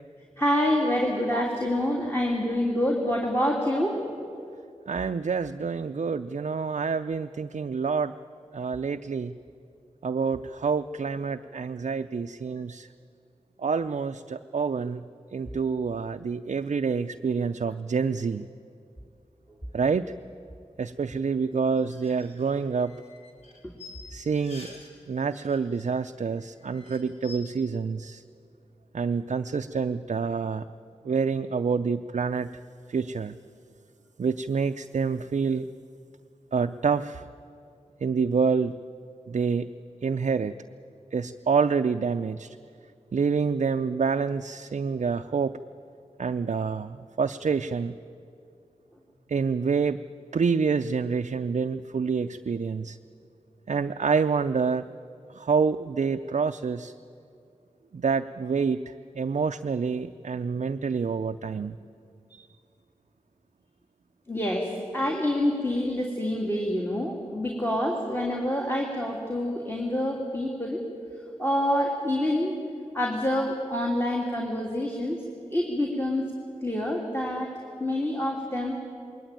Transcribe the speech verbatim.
Hi, very good afternoon. I am doing good. What about you? I'm just doing good. You know, I have been thinking a lot uh, lately about how climate anxiety seems almost woven into uh, the everyday experience of Gen Z, right? Especially because they are growing up seeing natural disasters, unpredictable seasons, and consistent uh, worrying about the planet future, which makes them feel uh, tough in the world they inherit is already damaged, leaving them balancing uh, hope and uh, frustration in way previous generation didn't fully experience. And I wonder how they process that weight emotionally and mentally over time. Yes, I even feel the same way, you know, because whenever I talk to younger people or even observe online conversations, it becomes clear that many of them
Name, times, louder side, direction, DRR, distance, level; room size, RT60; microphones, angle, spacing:
voice 1, 0.4-4.0 64.3-64.7 64.9-70.8 71.4-72.6 72.9-75.2 75.5-76.3 76.6-77.5 77.8-78.7, left 1 dB, 20° left, -1 dB, 3.0 m, -27 dB
voice 2, 4.9-8.1 8.5-9.3 10.0-12.9 13.6-15.0 15.3-18.5 19.7-20.1 20.8-22.9 24.1-24.8 25.1-28.2 28.9-30.6 31.0-32.5 32.9-33.4 34.2-35.7 36.5-37.2 38.0-38.7 39.3-39.7 40.0-40.6 41.1-42.6 43.1-45.5 46.2-47.9 49.3-50.0 50.3-53.0 53.7-54.8 55.3-56.9 57.9-61.8 62.3-62.5, right 5 dB, 70° right, 6 dB, 0.5 m, -27 dB
sound 1, 21.8-24.9 25.2-26.1 26.4-26.5 26.7-27.4, left 3 dB, 55° left, 4.8 m, -48 dB
21.0 x 18.5 x 8.9 m, 2.5 s
cardioid pair, 45°, 13 cm